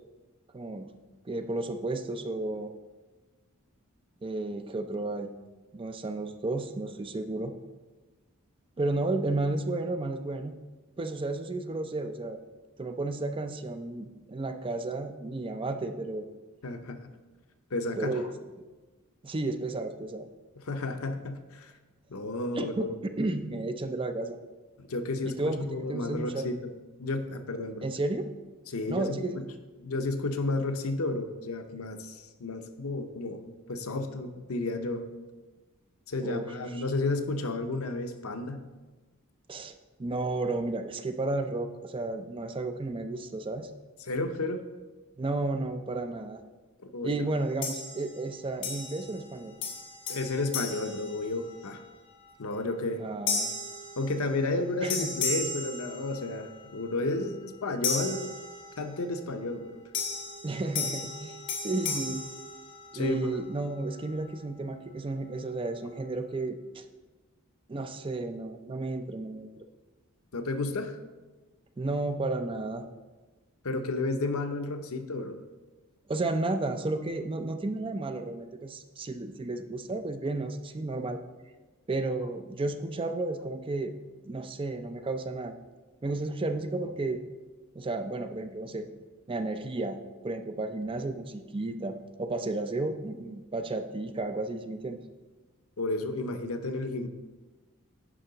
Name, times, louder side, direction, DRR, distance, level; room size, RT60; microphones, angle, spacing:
voice 1, 0.5-0.9 1.2-2.7 4.2-5.3 5.7-7.5 8.8-10.6 11.0-12.4 12.8-16.3 18.0-18.3 19.2-20.3 22.5-24.4 25.3-26.5 27.8-28.3 28.9-29.5 36.2-36.4 39.5-39.7 40.0-43.7 45.2-46.4 47.0-49.5 53.0-53.6 54.8-55.1 60.4-62.2 62.9-66.8 67.7-69.6 71.8-72.8 76.1-81.2 81.9-83.9 84.3-85.5 86.0-87.2 87.7-88.9 89.3-95.0, right 2 dB, 25° right, 7 dB, 0.5 m, -32 dB
voice 2, 16.6-17.1 17.7-18.3 20.6-21.7 22.1-23.0 24.8-26.7 27.0-27.9 28.7-29.4 29.8-35.2 36.1-38.6 44.0-44.6 46.8-47.2 50.1-51.8 52.4-53.0 54.0-58.3 58.8-59.8 62.9-63.3 70.3-71.0 73.6-75.4 95.8-97.1, left 2 dB, 80° left, 7 dB, 0.8 m, -32 dB
sound 1, 47.6-48.3 48.6-49.3 49.6-51.8 52.3-52.6 53.3-54.6 54.9-56.5 57.8-59.0 59.9-63.2, left 4 dB, 60° left, 1.4 m, -35 dB
10.0 x 5.6 x 3.9 m, 1.2 s
head